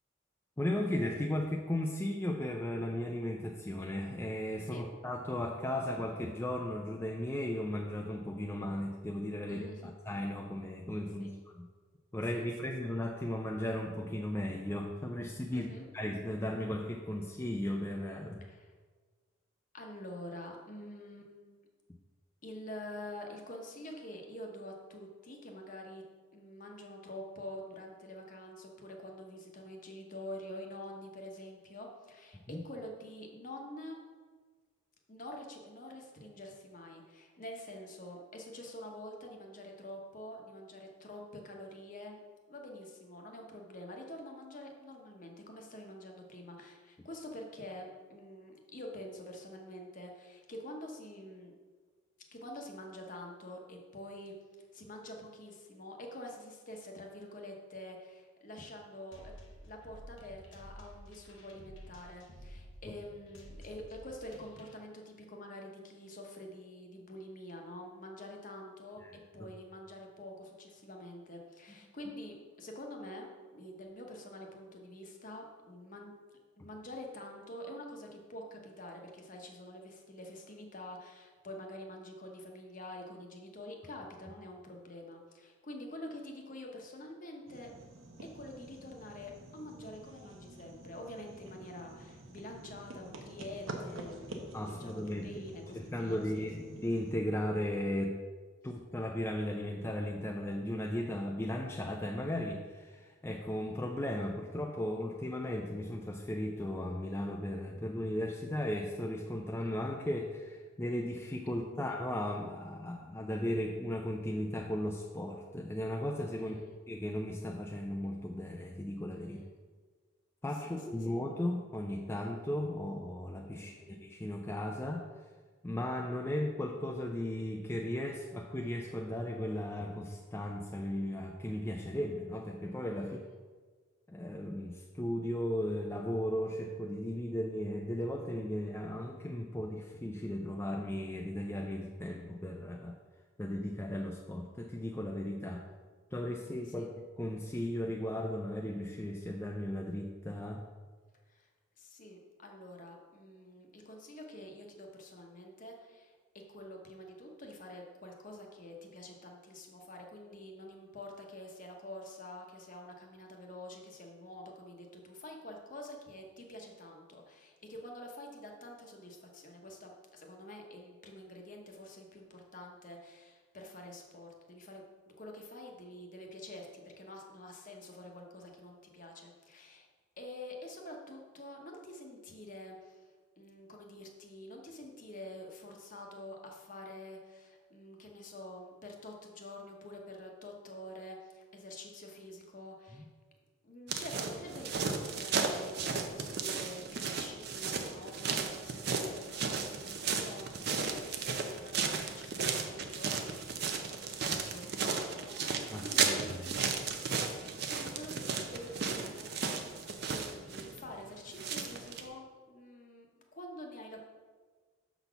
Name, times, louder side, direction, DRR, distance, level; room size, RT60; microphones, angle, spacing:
voice 1, 0.6-11.6 12.1-15.7 15.9-18.4 69.4-69.5 94.5-95.3 95.7-98.1 98.6-116.6 116.9-119.4 120.4-125.0 125.6-133.2 134.1-143.0 143.4-145.6 146.1-150.6 193.0-193.1 205.7-206.4, left 1 dB, 10° left, 0 dB, 0.4 m, -36 dB
voice 2, 9.5-9.9 11.2-11.3 12.3-12.7 15.5-15.9 18.4-18.7 19.7-21.6 22.4-26.0 26.3-34.0 35.1-42.2 42.5-51.5 52.3-54.3 54.7-59.3 59.6-69.0 69.3-76.1 76.6-87.7 88.2-96.7 111.7-111.9 116.4-116.8 119.2-119.6 120.6-120.8 121.1-121.2 123.6-123.9 133.0-133.4 145.5-145.8 146.6-146.9 151.3-151.5 151.8-156.2 156.5-174.8 175.2-179.9 180.2-193.1 193.6-206.6 207.1-209.6 210.0-214.0, left 1 dB, 40° left, 2 dB, 1.0 m, -47 dB
sound 1, 59.1-64.8, equal, 70° left, 1.0 m, -52 dB
sound 2, 87.5-97.2, right 2 dB, 80° right, 0.9 m, -48 dB
sound 3, 193.9-212.1, right 5 dB, 55° right, 0.6 m, -35 dB
6.8 x 4.1 x 5.7 m, 1.4 s
head